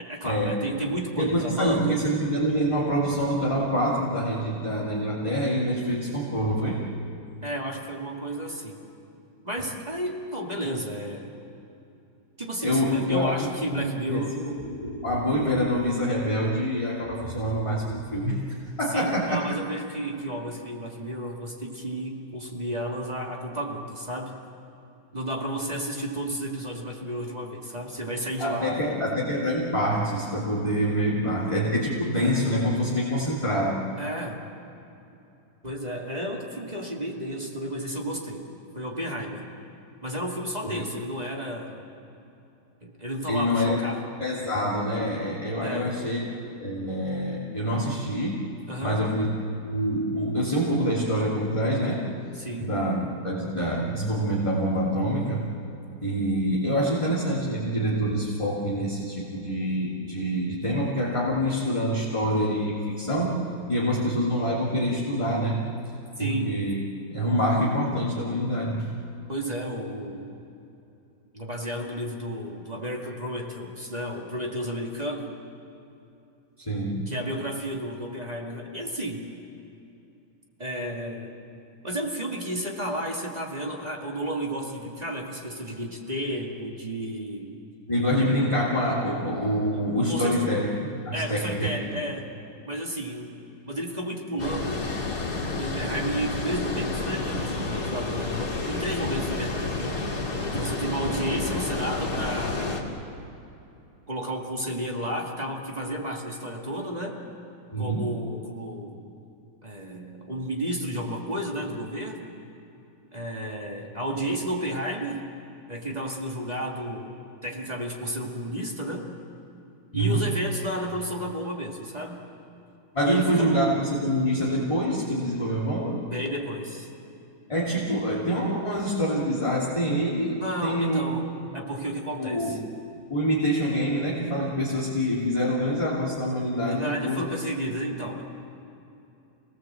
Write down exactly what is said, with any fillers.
É claro, né? Tem, tem muito poder. Depois que saiu, porque se não me engano, tem uma produção do Canal quatro da, rede, da, da Inglaterra e a Netflix comprou, não foi? É, eu acho que foi uma coisa assim. Mas aí, não, beleza. É... Tipo assim, eu, assim, eu, eu acho que Black Mirror. A boa e velha noviça rebelde acaba funcionando mais que o filme. Sim, não, mas eu vejo que, que obras que tem Black Mirror, você tem que consumir elas a, a conta-gota, sabe? Não dá pra você assistir todos os episódios do Black Mirror de uma vez, sabe? Você vai sair de lá. Até que, até que é em partes pra poder ver em parte. É, é tipo denso, né? Como se fosse bem concentrado. É. Pois é. É outro filme que eu achei bem denso também, mas esse eu gostei. Foi Oppenheimer. Mas era um filme só denso, ele não era. Ele não tava chocado. É pesado, né? Eu, é. eu achei. É, eu não assisti, uhum. mas eu, eu sei um pouco da história por trás, né? Sim. Da, da, da desenvolvimento da bomba atômica. E eu acho interessante que os diretores foquem nesse tipo de, de, de tema, porque acaba misturando história e ficção, e algumas pessoas vão lá e vão querer estudar, né? Sim. Porque é um marco importante da humanidade. Pois é, o, baseado no livro do, do American Prometheus, né? O Prometheus americano. Sim. Que é a biografia do Oppenheimer, né? E assim. É... Mas é um filme que você tá lá e você tá vendo. Ah, o Nolan gosta de brincar, né? Com essa questão de linha de tempo, de. Ele gosta de brincar com a, o, o, o storytelling. É, é, é. Mas assim. Mas ele fica muito pulando. Em três momentos, né? Em três momentos, né? Você tem uma audiência no Senado pra colocar um conselheiro lá que, tava, que fazia parte da história toda, né? Como. Um ministro de alguma coisa, né, do governo, é, a audiência do Oppenheimer, é, que ele estava sendo julgado tecnicamente por ser um comunista, né, e os eventos da, da produção da bomba mesmo, sabe? Mas ele foi julgado por ser comunista depois que desenvolveu a bomba? Bem depois. É tipo, tem algumas histórias bizarras, tem ele... Não, tem então, é porque o que acontece? O Imitation Game, né, que fala de pessoas que fizeram grandes avanços na humanidade. Na verdade, foram perseguidas, então...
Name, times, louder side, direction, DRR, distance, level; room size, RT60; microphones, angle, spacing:
voice 1, 0.0-2.0 7.4-8.8 9.4-11.3 12.4-14.3 15.3-15.5 18.9-24.3 25.1-28.9 33.9-34.4 35.6-39.4 40.0-41.8 42.8-44.1 45.6-45.9 48.7-49.1 52.4-52.7 66.2-66.6 69.3-70.3 71.3-75.3 77.1-79.3 80.6-81.4 81.8-87.6 89.7-90.5 91.1-92.3 92.6-94.9 95.6-100.0 100.5-103.0 104.1-107.3 107.8-109.0 109.6-112.3 113.1-115.3 115.7-117.1 117.4-119.1 119.9-122.2 123.0-123.5 126.0-126.9 130.4-131.3 131.5-132.6 136.6-138.2, right 1 dB, 20° right, -1 dB, 2.3 m, -32 dB
voice 2, 1.2-6.8 12.6-18.4 18.8-19.4 28.4-33.9 40.6-40.8 43.3-43.8 44.2-48.4 48.8-49.3 49.6-52.1 52.6-55.5 56.0-65.7 66.2-66.8 67.1-68.9 76.6-77.1 87.9-91.7 107.7-108.1 119.9-120.3 122.9-126.1 127.5-131.1 131.4-131.5 132.2-132.6 133.1-137.2, equal, 15° left, -6 dB, 2.9 m, -26 dB
Water, 94.4-102.8, left 3 dB, 50° left, 3.2 m, -30 dB
28.5 x 18.5 x 7.7 m, 2.8 s
omnidirectional pair, 2.2 m